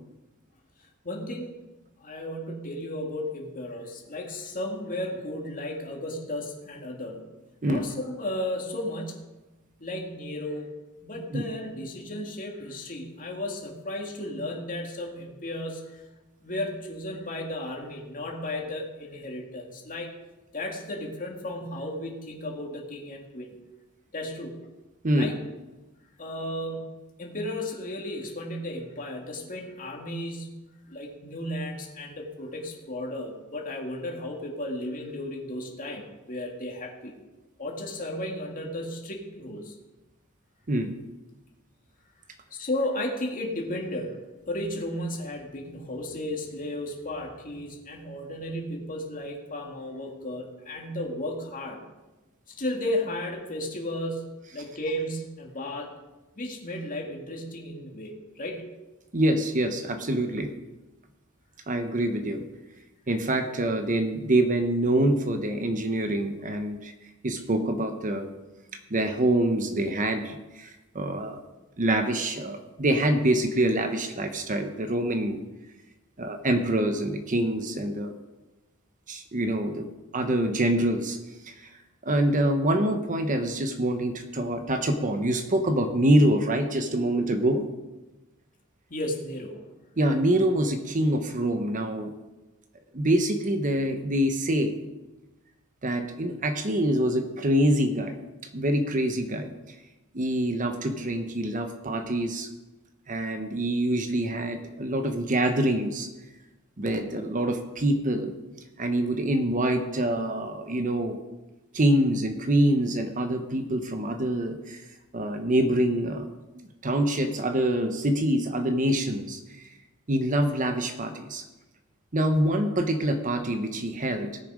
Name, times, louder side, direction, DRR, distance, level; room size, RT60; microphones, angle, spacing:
voice 1, 1.0-1.6 2.0-7.2 7.7-9.3 9.8-10.7 11.0-16.0 16.4-20.2 20.5-23.6 24.1-24.6 25.1-25.4 26.2-26.9 27.2-37.1 37.6-39.7 42.5-51.9 52.5-55.9 56.4-58.7 88.9-89.7, left 1 dB, 40° left, 0 dB, 2.2 m, -34 dB
voice 2, 59.1-60.5 61.7-62.4 63.1-66.9 67.2-68.3 68.9-70.7 70.9-71.4 71.8-75.4 76.2-78.2 79.1-81.2 81.5-81.6 82.0-87.7 90.0-92.1 92.9-94.7 95.8-98.2 98.5-99.5 100.1-102.5 103.1-106.1 106.8-108.4 108.8-111.2 111.7-114.8 115.1-116.3 116.5-119.4 120.1-121.4 122.1-124.4, right 1 dB, 40° right, 7 dB, 1.0 m, -25 dB
18.0 x 6.8 x 5.0 m, 1.1 s
head